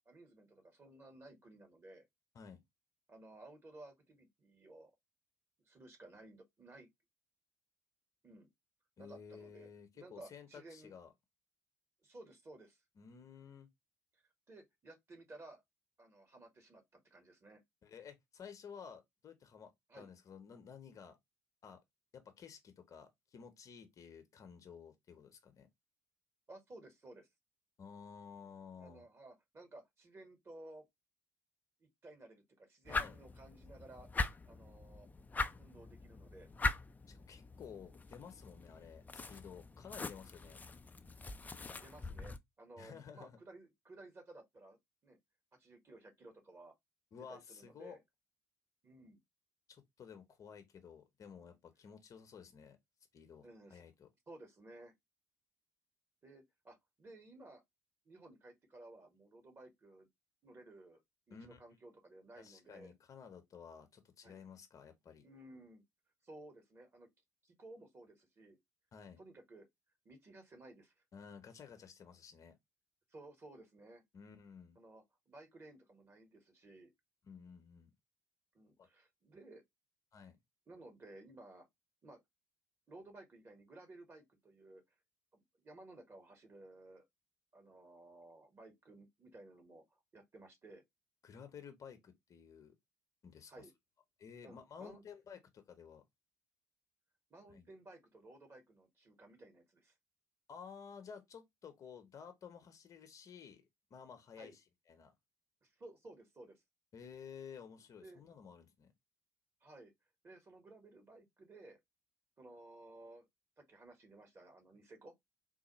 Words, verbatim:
アミューズメントとかそんなない国なので、はい。あの、アウトドアアクティビティをするしかないど、ない、うん、なかったので、えー、結構選択肢が。そうです、そうです。うーん。で、やってみたら、あの、ハマってしまったって感じですね。えー、え、最初はどうやってハマったんですか？はい、な、何が、あ、やっぱ景色とか気持ちいいっていう感情っていうことですかね。あ、そうです、そうです。ああの、あ、なんか自然と一体になれるっていうか、自然を感じながら、あのー、運動できるので。しかも結構出ますもんね、あれ、スピード。かなり出ますよね。出ますね。あのー、まあ、下り、下り坂だったら、ね、はちじゅっキロ、ひゃっキロとかはう出たわ、りするすのごっ。で、うん、ちょっとでも怖いけど、でもやっぱ気持ちよさそうですね、スピードうん、速いと。そうですね。で、あ、で、今、日本に帰ってからは、もうロードバイク乗れる道の環境とかではないの確かにで、カナダとはちょっとは違いい。ますか、やっぱり。うん、そうですね。あの、き気候もそうですし、はい。とにかく道が狭いです。うん、ガチャガチャしてますしね。そう、そうですね。うあん。の、バイクレーンとかもないですし、うんうんうん。あで、はい。なので今、まあ、ロードバイク以外にグラベルバイクという山の中を走る、あのーバイクみたいなのもやってまして、グラベルバイクっていうんですか、それはい。は。えー、ま、マウンマウン、テンバイクとかではマウない。ンテンバイクとロードバイクの中間みたいなやつです。あー、じゃあちょっとこう、ダートも走れるし、まあまあ速はい。いし、みたいな。そう、そうです、そうです。えー、面白い。そんで、なのもあるんですね。はい。で、そのグラベルバイクで、その、さっき話に出ました、あの、ニセコ。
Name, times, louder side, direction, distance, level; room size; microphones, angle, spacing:
voice 1, 0.0-2.0 3.1-4.9 5.6-6.9 8.2-8.5 9.0-9.7 9.9-10.9 12.0-12.8 14.1-15.6 16.0-17.6 19.9-20.1 26.5-27.3 28.8-30.8 31.8-34.1 34.4-35.1 35.6-36.5 41.7-44.8 45.0-45.2 45.6-46.7 47.2-48.0 48.8-49.2 53.4-53.8 54.3-54.9 56.2-57.6 58.0-60.1 60.4-61.0 61.3-62.9 64.2-64.5 65.2-65.8 66.2-67.1 67.4-68.6 69.2-69.7 70.0-70.9 73.1-74.0 74.7-76.9 78.5-79.6 80.7-81.7 82.0-82.2 82.9-84.8 85.3-87.1 87.5-90.8 93.5-93.7 94.4-95.0 97.3-99.9 104.4-104.6 105.6-106.6 108.0-108.2 109.6-109.9 110.2-111.8 112.4-113.3 113.6-115.1, right 2 dB, 30° right, 1.3 m, -56 dB
voice 2, 9.0-11.1 13.0-13.7 17.8-21.2 21.6-21.8 22.1-25.7 27.8-29.0 32.9-33.2 37.1-40.6 42.8-43.4 47.1-48.0 49.7-52.8 53.1-54.1 61.3-61.6 62.4-65.3 68.9-69.2 71.1-72.6 74.1-74.8 77.2-77.9 78.8-78.9 80.1-80.4 91.2-92.7 93.2-93.7 94.2-96.0 97.5-97.7 100.5-103.6 103.9-105.1 106.9-108.9, left 7 dB, 45° left, 0.8 m, -53 dB
sound 1, 32.9-42.4, left 3 dB, 20° left, 0.4 m, -42 dB
4.0 x 2.1 x 3.0 m
figure-of-eight pair, 50°, 8 cm